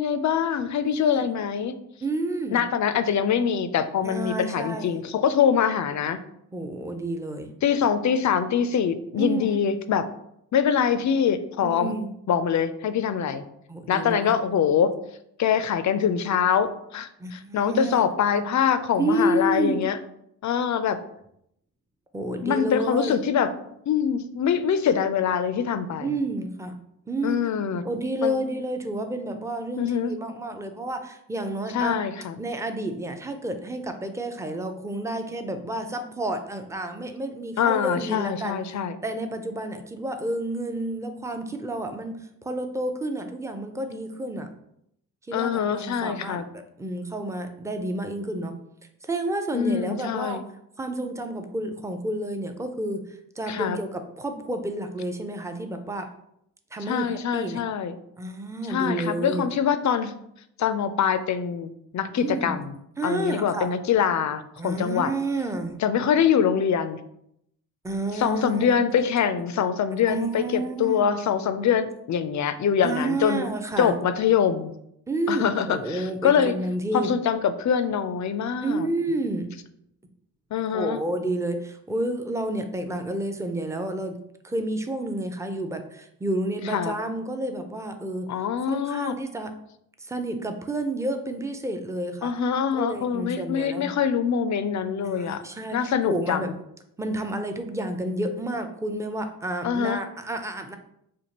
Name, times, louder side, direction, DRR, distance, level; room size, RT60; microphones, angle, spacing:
voice 1, 0.0-1.7 2.5-6.2 7.6-10.1 10.5-12.0 12.3-13.4 13.9-14.9 15.4-20.0 20.4-21.0 22.4-23.5 23.9-26.1 27.2-27.8 28.2-28.4 29.8-30.1 31.7-32.4 37.6-39.0 45.3-46.4 49.5-50.4 53.5-53.8 56.9-57.9 58.7-60.1 60.6-62.7 63.0-65.1 65.8-67.0 68.1-73.5 73.8-74.7 75.3-76.5 76.9-78.9 80.5-81.0 86.7-86.9 88.3-89.2 92.2-95.4 95.7-96.5 99.6-100.0, left 7 dB, 45° left, 11 dB, 0.4 m, -24 dB
voice 2, 0.8-1.3 2.0-2.6 4.0-5.0 6.5-7.5 9.2-9.6 11.6-12.1 13.7-14.3 17.2-18.0 19.0-19.8 22.1-23.2 26.0-26.7 27.1-27.4 27.8-32.0 32.4-38.6 39.0-42.2 42.4-44.5 45.3-48.6 49.0-50.4 50.8-56.1 56.7-57.1 57.3-57.6 58.2-59.5 62.2-62.5 63.0-63.7 64.6-65.8 67.8-68.8 70.1-71.0 72.8-74.0 75.1-77.1 78.6-79.5 80.7-84.2 84.4-88.3 88.7-89.5 90.0-92.3 92.7-93.9 95.0-95.8 96.1-96.5 97.0-100.8, right 1 dB, 5° right, 6 dB, 0.5 m, -30 dB
4.3 x 2.5 x 2.9 m, 0.76 s
supercardioid pair, 45°, 42 cm